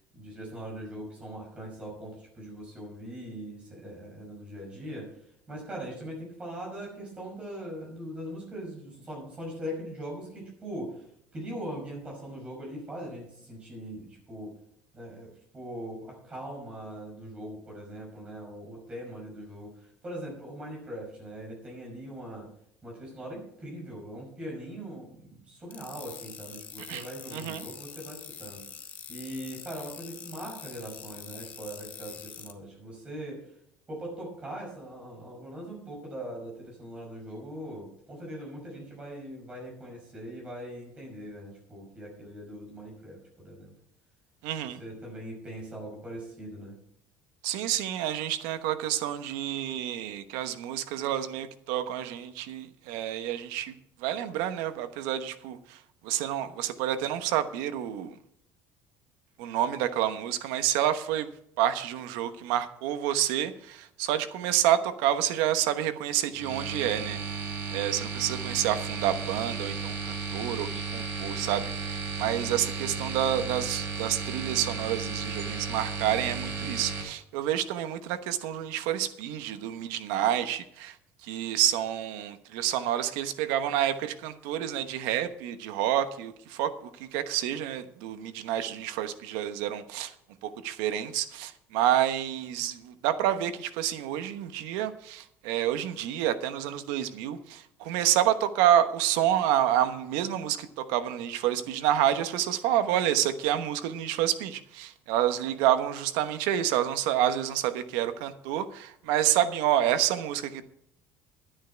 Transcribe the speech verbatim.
de trilha sonora do jogo que são marcantes ao ponto tipo, de você ouvir é, no dia a dia. Mas, cara, a gente também tem que falar da questão da, do, das músicas, do soundtrack de jogos que, tipo, criam a ambientação do jogo ali e fazem a gente se sentir, tipo, é, tipo, a calma do jogo, por exemplo, né? O, o tema ali do jogo. Por exemplo, o Minecraft, né? Ele tem ali uma, uma trilha sonora incrível, é um pianinho surreal, assim, sabe? Tipo, você vai jogando o jogo, você vai escutando. E, cara, é uma coisa que marca gerações, né? Tipo, a trilha sonora. Tipo, você, pô, pra tocar essa, pelo menos um pouco da, da trilha sonora do jogo, com certeza muita gente vai, vai reconhecer e vai entender, né? Tipo, que é aquele do, do Minecraft, por exemplo. Uhum. Você também pensa algo parecido, né? Sim, sim, a gente tem aquela questão de que as músicas elas meio que tocam a gente é, e a gente vai lembrando, né? Apesar de, tipo, você não, você pode até não saber o, o nome daquela música, mas se ela foi parte de um jogo que marcou você, só de começar a tocar você já sabe reconhecer de onde é, né? É, você não precisa conhecer a fundo a banda, ou então o cantor, ou quem compôs, sabe? Mas essa questão da, das, das trilhas sonoras dos videogames marcarem é muito isso. Eu vejo também muito na questão do Need for Speed, do Midnight, que são trilhas sonoras que eles pegavam na época de cantores, né, de rap, de rock, o que, for, o que quer que seja, né, do Midnight e do Need for Speed eles eram um pouco diferentes, mas dá pra ver que, tipo assim, hoje em dia, é, hoje em dia, até nos anos dois mil, começava a tocar o som, a, a mesma música que tocava no Need for Speed na rádio, e as pessoas falavam, olha, essa aqui é a música do Need for Speed. Elas ligavam justamente a isso, elas não, às vezes não sabiam que era o cantor, mas sabiam, ó, essa música que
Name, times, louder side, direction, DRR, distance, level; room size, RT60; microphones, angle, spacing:
voice 1, 0.1-11.1 11.3-14.5 14.9-22.5 22.8-28.6 29.1-33.5 33.9-43.7 44.6-46.8, right 1 dB, 15° right, -1 dB, 5.7 m, -41 dB
sound 1, 25.7-32.5, left 7 dB, 25° left, 1.0 m, -45 dB
voice 2, 27.3-27.7 44.4-44.8 47.4-53.7 54.0-58.2 59.4-61.3 61.6-67.2 67.7-81.0 81.2-90.1 90.4-110.6, right 11 dB, 80° right, 10 dB, 1.1 m, -28 dB
sound 2, 66.3-77.0, right 4 dB, 45° right, 4.2 m, -34 dB
11.5 x 10.0 x 4.6 m, 0.72 s
cardioid pair, 180°, 6 cm